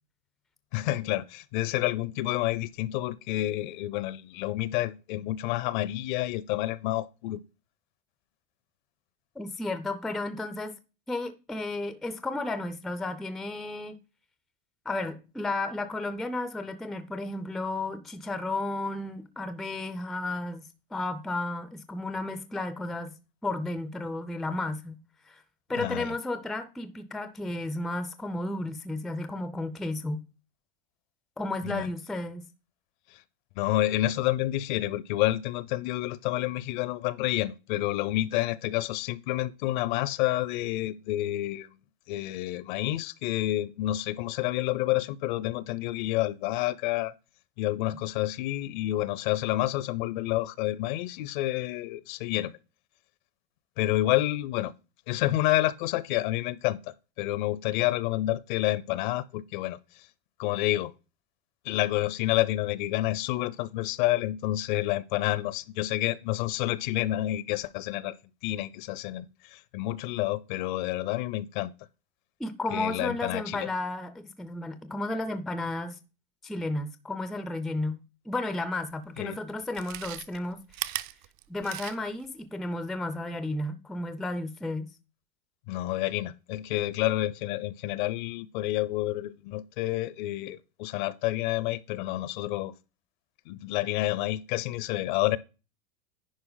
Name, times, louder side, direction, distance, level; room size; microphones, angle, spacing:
voice 1, 0.7-7.4 25.8-26.2 31.6-31.9 33.6-41.7 42.1-47.1 47.6-52.5 53.8-54.7 55.1-59.8 60.4-60.9 61.7-68.2 68.4-71.7 72.7-73.7 79.2-79.4 85.7-92.7 93.5-95.4, left 15 dB, 55° left, 0.6 m, -29 dB
voice 2, 9.4-10.8 11.1-14.0 14.9-20.6 20.9-23.2 23.4-25.0 25.3-25.4 25.7-30.2 31.4-32.5 72.4-76.0 76.4-80.6 81.5-84.9, left 2 dB, ahead, 0.4 m, -33 dB
Chewing mastication, 78.8-78.9 79.6-82.3 82.6-82.7, right 16 dB, 55° right, 0.6 m, -38 dB
10.5 x 4.7 x 3.9 m
supercardioid pair, 150°, 29 cm